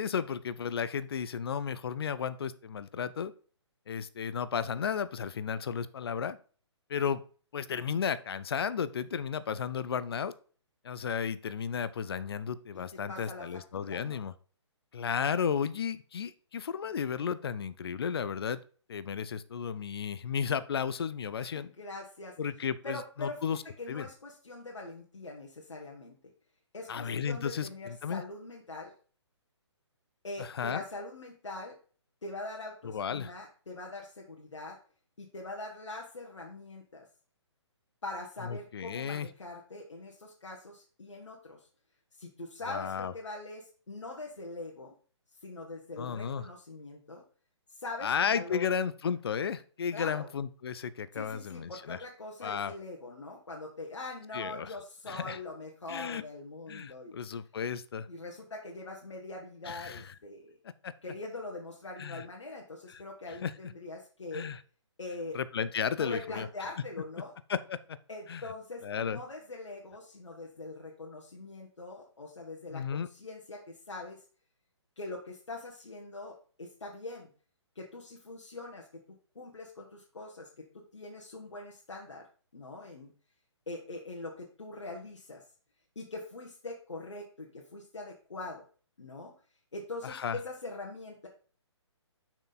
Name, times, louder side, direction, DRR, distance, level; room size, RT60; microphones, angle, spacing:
voice 1, 0.0-3.3 3.9-6.4 6.9-7.2 7.5-10.3 10.8-14.3 14.9-18.6 18.9-21.7 22.4-23.6 23.9-24.1 26.9-28.2 30.4-30.8 32.8-33.3 38.4-39.3 42.7-43.1 46.0-46.4 48.0-52.0 52.4-52.7 54.3-54.7 55.1-55.4 55.9-56.2 56.7-58.1 59.6-60.1 60.8-60.9 62.0-62.2 62.9-63.0 63.4-63.5 64.3-64.6 65.3-66.5 67.5-68.0 68.3-68.4 68.8-69.2 72.7-73.1 90.0-90.4, left 7 dB, 55° left, 15 dB, 0.7 m, -33 dB
voice 2, 12.7-14.3 21.4-22.4 22.8-23.4 23.8-26.1 26.7-28.9 30.2-31.7 32.2-34.8 35.2-37.1 38.0-41.7 42.1-44.9 45.4-47.2 47.7-48.7 49.9-50.3 51.1-57.2 58.1-60.6 61.0-64.5 65.0-65.4 66.0-67.3 68.1-74.2 75.0-77.3 77.7-79.0 79.3-80.7 80.9-82.3 82.5-83.1 83.7-85.4 85.9-88.6 89.0-89.3 89.7-91.3, left 2 dB, 75° left, -1 dB, 1.6 m, -43 dB
6.5 x 6.0 x 4.1 m, 0.41 s
figure-of-eight pair, 135°, 15 cm